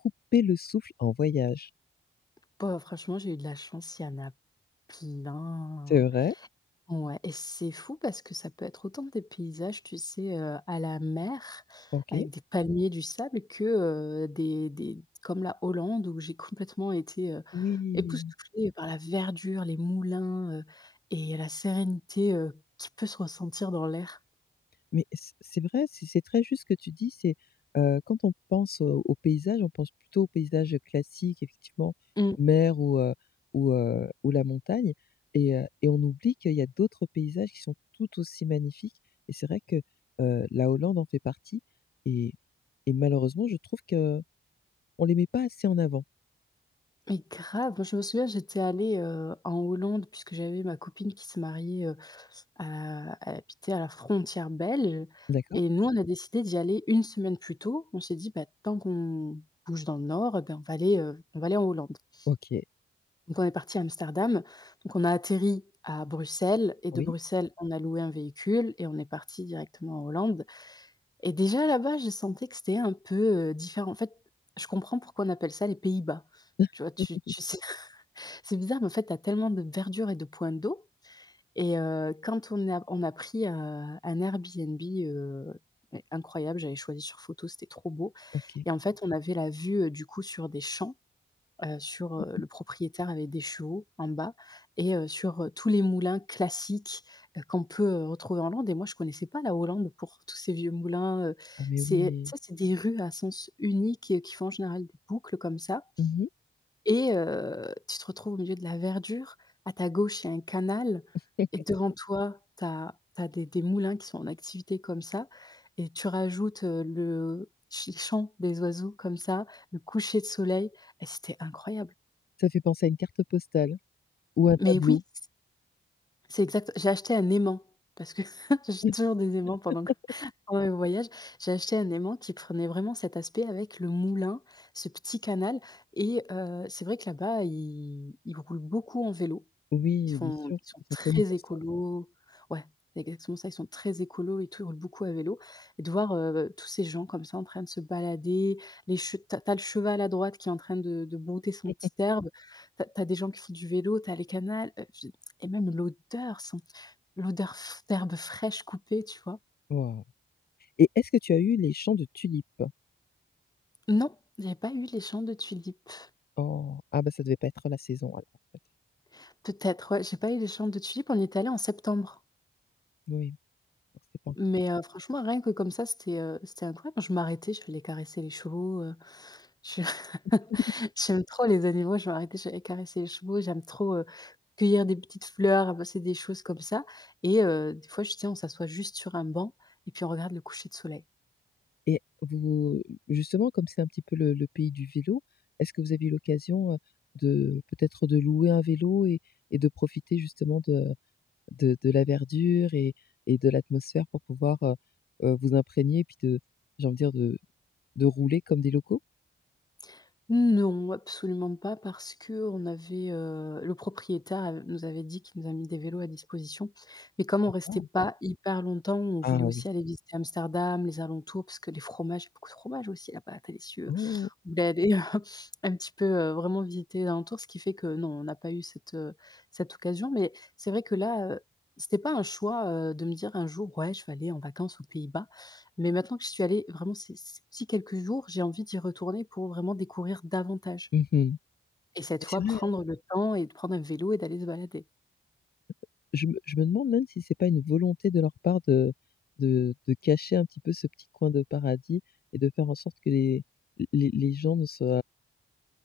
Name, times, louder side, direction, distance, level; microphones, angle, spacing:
voice 1, 0.3-1.7 5.9-6.3 11.9-12.3 17.5-18.3 24.9-27.3 27.7-31.3 31.8-31.9 32.4-33.1 33.5-34.9 35.3-36.9 37.1-37.7 38.0-38.9 39.3-39.8 40.2-41.6 42.1-42.3 42.9-44.2 45.0-46.0 55.3-55.6 62.3-62.6 66.9-67.1 76.6-76.7 77.0-77.1 88.6-88.7 101.6-102.3 106.0-106.3 111.4-111.5 122.4-123.8 124.4-125.0 128.8-128.9 139.7-140.6 141.0-141.2 159.7-160.0 160.8-162.7 166.4-168.2 173.1-173.4 174.3-174.4 191.9-195.2 195.6-196.8 197.2-199.2 199.5-201.0 201.6-202.9 203.3-204.8 205.2-206.4 206.8-207.4 208.0-209.0 217.7-217.8 219.2-219.6 223.9-224.3 240.9-241.4 242.3-242.7 246.1-248.9 249.4-250.9 251.2-252.0 252.3-253.4 253.9-255.0, left 8 dB, 55° left, 0.5 m, -27 dB
voice 2, 2.6-4.3 4.9-6.0 6.9-24.2 32.2-32.4 47.1-62.3 63.3-70.9 71.2-74.1 74.6-76.2 76.8-85.6 85.9-90.9 91.6-105.8 106.9-109.3 109.7-111.0 111.5-117.5 117.7-121.9 124.6-125.0 126.3-127.6 128.0-139.4 140.2-140.5 140.9-142.1 142.3-142.7 143.0-155.1 155.4-159.4 163.9-166.1 169.1-172.2 174.4-189.5 189.9-191.0 209.8-210.0 210.3-231.4 231.8-240.9 242.0-244.8, left 2 dB, 20° left, 1.9 m, -31 dB
cardioid pair, 85°, 20 cm